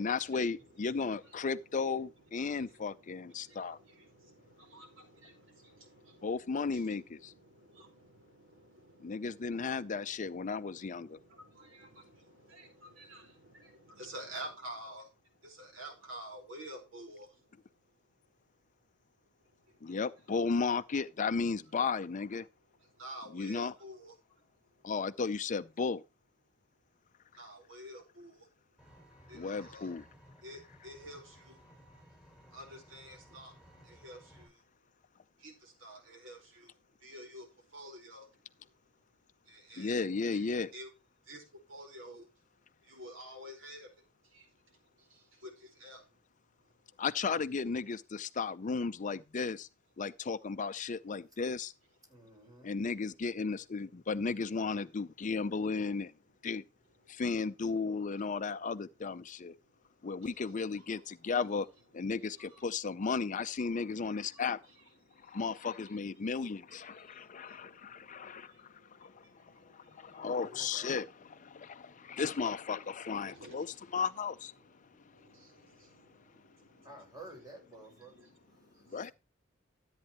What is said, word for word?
And that's where you're going crypto and fucking stock. Both money makers. Niggas didn't have that shit when I was younger. It's an app called, it's an app called Webbull. Yep, bull market. That means buy, nigga. Nah, you know? Bull. Oh, I thought you said bull. Nah, Webbull. Webbull. It, it helps you understand stock. It helps you get the stock. It helps you build your portfolio. And, and yeah, yeah, yeah. If this portfolio, you will always have it with this app. I try to get niggas to stop rooms like this, like talking about shit like this, mm-hmm. and niggas getting this, but niggas want to do gambling and do FanDuel and all that other dumb shit, where we could really get together and niggas could put some money. I seen niggas on this app, motherfuckers made millions. Oh shit. This motherfucker flying close to my house. I heard that motherfucker. Right?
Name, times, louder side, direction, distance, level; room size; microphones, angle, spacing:
voice 1, 0.0-3.8 6.2-7.3 9.0-11.2 19.8-22.5 23.3-23.7 24.8-26.0 29.3-30.0 39.8-40.7 47.0-49.7 50.0-51.7 52.6-56.1 56.4-56.6 57.1-59.5 60.0-61.7 61.9-64.6 65.2-69.2 69.6-74.5 78.9-79.1, left 5 dB, 40° left, 0.5 m, -34 dB
voice 2, 4.0-4.3 4.6-5.3 5.8-6.2 6.4-7.0 7.7-7.9 11.5-11.9 12.5-13.3 13.6-15.0 15.6-17.3 23.0-24.1 27.4-28.3 29.3-29.9 30.4-30.6 30.8-31.2 32.5-33.5 34.0-34.2 35.4-35.5 35.8-36.7 37.0-37.4 37.7-38.2 39.7-39.9 40.2-40.4 40.7-40.9 41.3-41.4 41.7-42.3 43.0-43.9 45.4-45.5 45.8-46.0 62.4-62.6 73.3-73.5, right 1 dB, 75° right, 4.7 m, -47 dB
Vehicle, 28.8-34.5, equal, 5° right, 7.0 m, -58 dB
voice 3, 52.1-52.7 70.2-70.9 76.8-78.3, right 1 dB, 20° right, 5.9 m, -52 dB
13.5 x 8.9 x 3.0 m
head